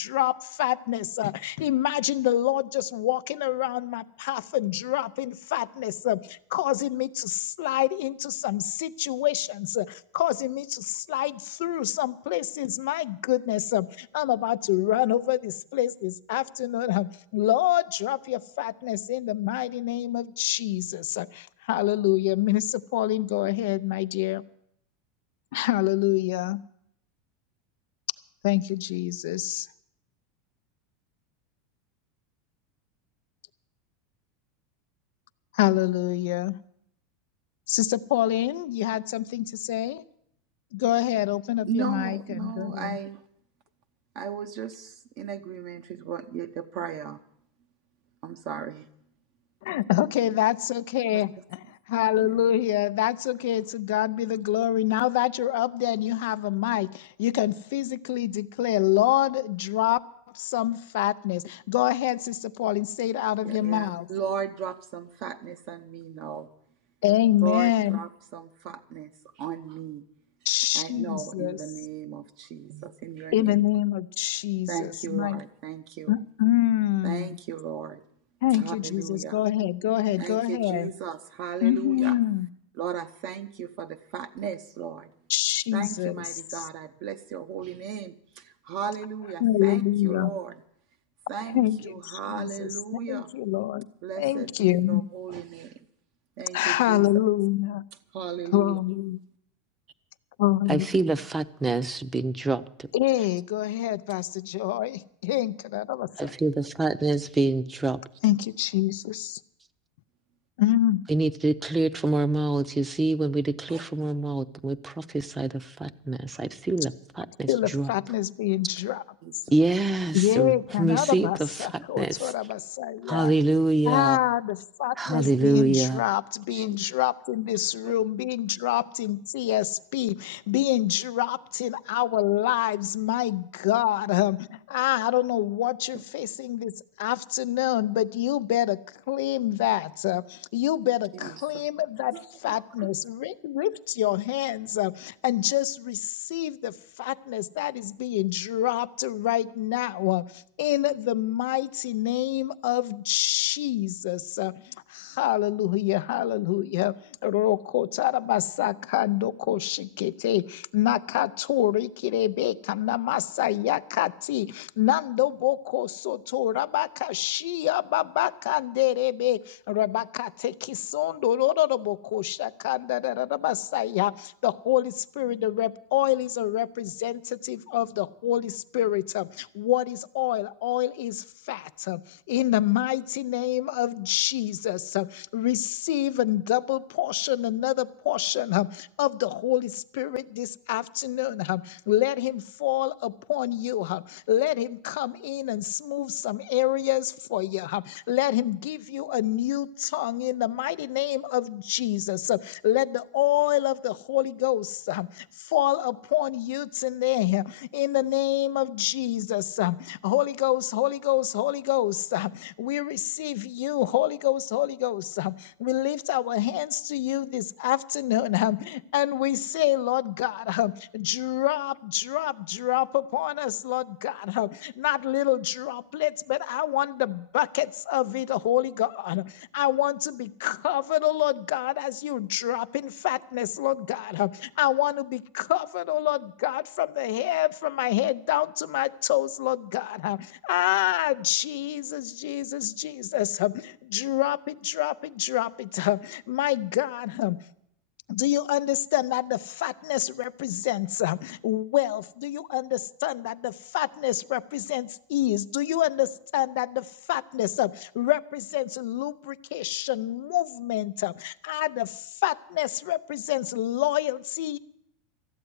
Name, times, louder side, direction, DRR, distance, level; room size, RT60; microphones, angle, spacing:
voice 1, 0.0-24.4 25.5-26.6 28.4-29.7 35.5-36.6 37.7-40.0 40.7-43.0 49.6-51.6 51.9-60.0 60.3-64.1 67.0-68.0 70.5-71.6 73.3-75.4 76.1-77.4 78.4-80.9 81.6-82.5 85.3-86.2 89.4-90.3 91.5-92.7 93.1-93.9 94.2-95.0 96.5-97.8 98.5-99.2 100.4-100.9 102.9-106.3 108.2-109.4 110.6-111.0 117.5-119.0 120.1-123.3 123.9-138.8 139.1-154.5 154.9-157.0 157.2-247.4 248.1-264.6, left 15 dB, 75° left, 16 dB, 0.5 m, -26 dB
voice 2, 41.6-43.2 44.1-47.2 48.2-48.9 51.1-51.2 52.2-52.5 63.4-66.5 67.4-69.1 69.4-70.0 70.7-73.6 74.7-76.2 77.0-78.0 78.5-79.4 80.2-82.2 82.7-85.1 85.7-90.6 91.3-93.3 94.0-95.8 96.4-97.0 98.1-98.8 113.7-113.8 116.3-116.4 119.2-119.5 126.5-126.8 127.8-127.9 141.2-141.5 142.1-142.9, right 8 dB, 60° right, 7 dB, 0.8 m, -36 dB
voice 3, 100.7-102.9 106.2-108.0 111.1-117.9 119.5-122.3 123.1-124.2 125.0-126.0, right 2 dB, 15° right, 14 dB, 0.7 m, -26 dB
13.5 x 7.8 x 9.6 m, 0.71 s
supercardioid pair, 115°, 0 cm